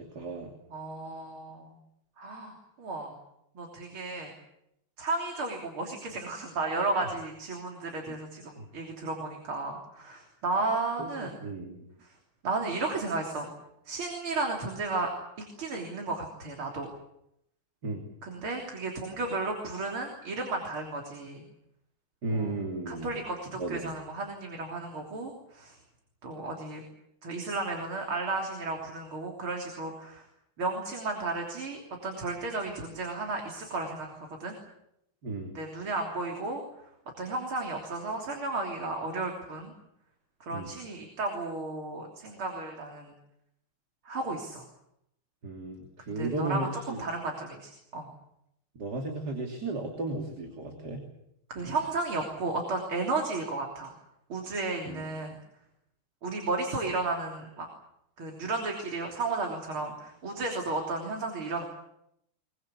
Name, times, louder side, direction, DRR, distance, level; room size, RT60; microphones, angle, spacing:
voice 1, 0.0-0.5 8.1-8.2 8.6-8.7 11.2-11.8 17.8-18.1 22.2-23.1 23.6-23.9 35.2-35.6 40.5-40.7 45.4-47.0 48.8-51.0 54.9-55.0, right 2 dB, 50° right, 2 dB, 3.5 m, -35 dB
voice 2, 0.7-1.7 2.2-3.2 3.6-4.3 5.0-11.3 12.0-12.1 12.4-13.5 13.9-15.1 15.4-16.9 18.2-21.4 22.3-22.5 22.9-25.8 26.2-26.8 27.2-30.3 30.6-34.6 35.5-36.6 37.2-39.7 40.4-43.1 44.0-44.7 46.1-48.1 51.5-54.0 54.3-55.4 56.2-57.7 58.2-61.6, right 3 dB, 85° right, 1 dB, 4.2 m, -33 dB
23.0 x 21.5 x 8.5 m, 0.78 s
omnidirectional pair, 2.3 m